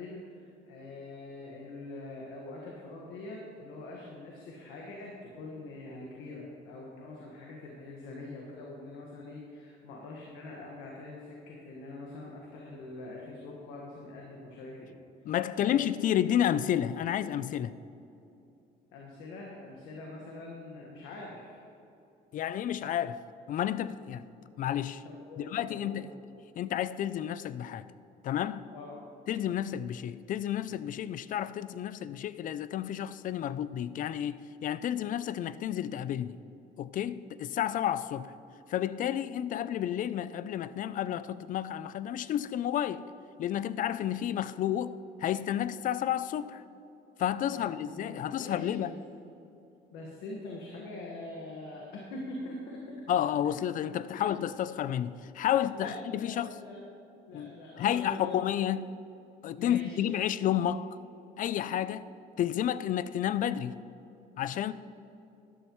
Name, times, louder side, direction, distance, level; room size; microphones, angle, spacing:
voice 1, 0.0-14.9 15.5-15.8 18.9-21.6 25.0-26.0 28.7-29.1 47.6-49.0 49.9-53.0 53.4-53.5 54.1-54.3 55.7-56.8 57.3-58.4 59.5-60.0, left 2 dB, 90° left, 1.5 m, -44 dB
voice 2, 15.2-17.8 22.3-24.2 24.6-25.0 25.4-26.0 26.6-27.9 28.2-28.7 29.3-36.4 36.8-38.3 38.7-43.0 43.4-46.6 47.2-48.9 53.1-56.5 57.3-58.9 59.4-61.0 61.4-62.0 62.4-63.7 64.4-64.7, left 10 dB, 50° left, 0.4 m, -31 dB
12.5 x 11.0 x 3.1 m
cardioid pair, 110°, 17 cm